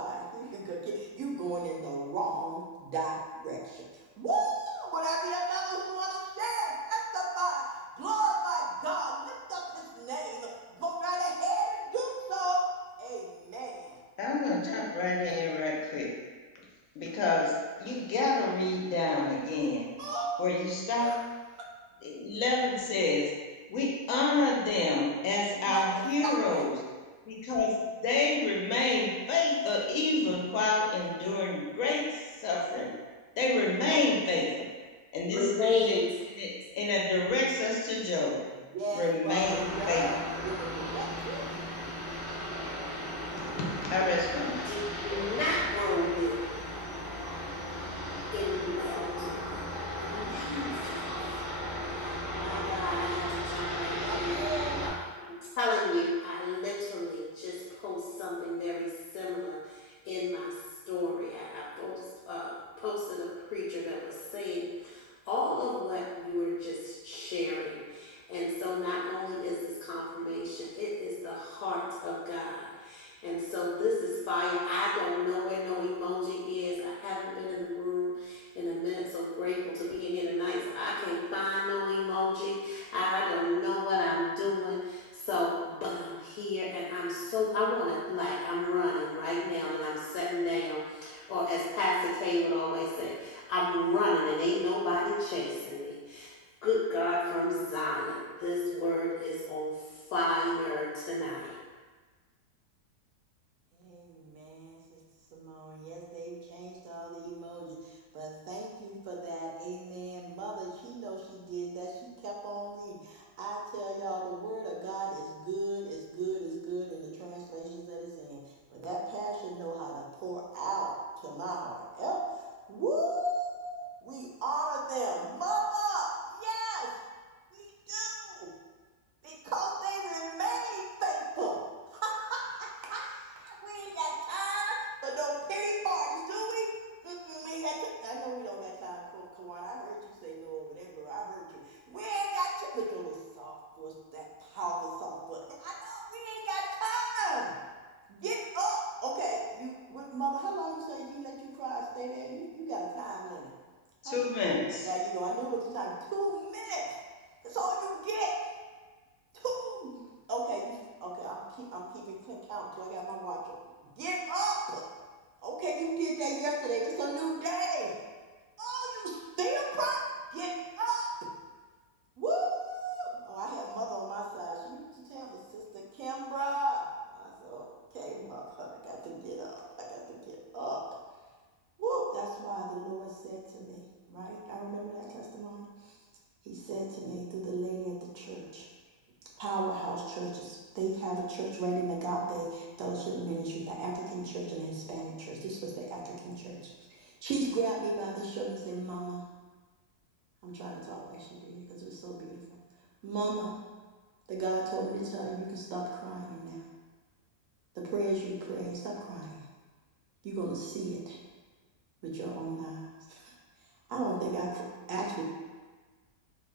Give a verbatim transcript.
You're going in the wrong direction. Woo! Will there be another who want to share? Testify. Glorify God. Lift up his name. Go right ahead and do so. Amen. I'm going to jump right in right quick because you got to read down again where you start. eleven says, we honor them as our heroes because they remain faithful even while enduring great suffering. They remain faithful. And this remains, and it directs us to Job. Yes, remain faithful. I rest my mind. Not only in telling you, I literally just post something very similar in my story. I, I post, uh, posted a preacher that was saying all of what you were just sharing. And so not only is this confirmation, it is the heart of God. And so this is fire. I don't know where no emoji is. I haven't been in the room in a minute, so grateful to be in here tonight. So I can't find no emoji. I don't know what I'm doing. So, but I'm here and I'm so, I want to, like, I'm running right now and I'm sitting down. Or as Pastor Kay would always say, I'm running and ain't nobody chasing me. Good God from Zion, this word is on fire tonight. Amen, Sister Simone. Yes, they've changed all the emojis, but thank you for that. Amen. Mother, she knows she did that. She kept on reading. I tell y'all, the word of God is good, is good, is good in the translations that it's in. But that passion know how to pour out to my heart. Yep. Woo! We honor them. Mother, yes, we do. Because they remain faithful. We ain't got time for no pity parties, do we? Mm-mm, we ain't got time. I know we don't got time for Kawan. I heard you say no over there, girl. I heard you. We ain't got time for those soft voice, that powerful soft voice. I know we ain't got time. Get up. Okay, you, Mother, how long you say you let you cry? Stay there. You, you got a time limit. Two minutes. Now you know I knew what the time. Two minutes. That's all you get. Two. Okay. Okay. I'm keep. I'm keeping count till I got my watch on. Get up. Okay, you did that yesterday. It's a new day. Oh, you still cry? Get up. Woo! Oh, I have Mother on my side. She used to tell me, Sister Kimbra. I said, okay, Mother, I got to get up. I got to get up. Woo! That's why the Lord said to me, right? I remember that testimony. He said to me through the lady at the church, Powerhouse Churches. They have a church right in the Agape Fellowship Ministry, the African church and the Hispanic church. This was the African church. She grabbed me by the shoulder and said, Mama, I'm trying to talk like she did because it was so beautiful. Mama, the God told me to tell you, you can stop crying now. The prayers you pray, stop crying. You're going to see it with your own eyes. I don't think I actually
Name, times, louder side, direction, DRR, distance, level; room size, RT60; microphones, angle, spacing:
voice 1, 0.0-7.7 8.0-12.7 13.0-14.0 20.0-20.3 21.0-21.2 25.7-26.6 33.8-34.0 38.7-40.2 40.4-41.6 43.5-43.6 45.1-45.3 46.7-46.8 54.0-54.8 103.7-105.0 105.3-118.4 118.7-120.9 121.2-127.0 127.5-128.5 129.2-131.6 131.9-136.7 137.0-147.5 148.1-153.5 154.1-154.2 154.8-157.0 157.4-158.3 159.3-163.5 164.0-164.8 165.4-167.9 168.6-170.0 170.3-171.1 172.2-180.8 181.8-185.9 186.4-188.7 189.4-196.7 197.0-199.2 200.4-202.6 203.0-203.6 204.3-206.7 207.7-209.5 210.2-211.2 212.0-213.3 213.9-215.2, right 2 dB, 70° right, -1 dB, 0.8 m, -35 dB
voice 2, 14.2-16.1 17.0-19.9 20.4-21.1 22.0-23.3 23.7-26.7 27.3-27.7 28.0-32.9 33.4-34.6 35.1-35.4 35.8-36.0 36.3-36.5 36.7-38.4 38.9-40.0 43.4-43.5 43.8-44.6 154.0-154.9, left 3 dB, 65° left, -2 dB, 0.9 m, -29 dB
voice 3, 35.3-36.1 44.6-46.6 48.3-49.5 49.9-51.6 51.9-54.4 54.8-60.5 60.9-62.0 62.3-96.3 96.6-99.8 100.1-101.6, left 2 dB, 85° left, -5 dB, 1.1 m, -32 dB
sound 1, 39.4-54.9, equal, 30° left, 0.9 m, -36 dB
2.7 x 2.4 x 3.3 m, 1.3 s
omnidirectional pair, 1.6 m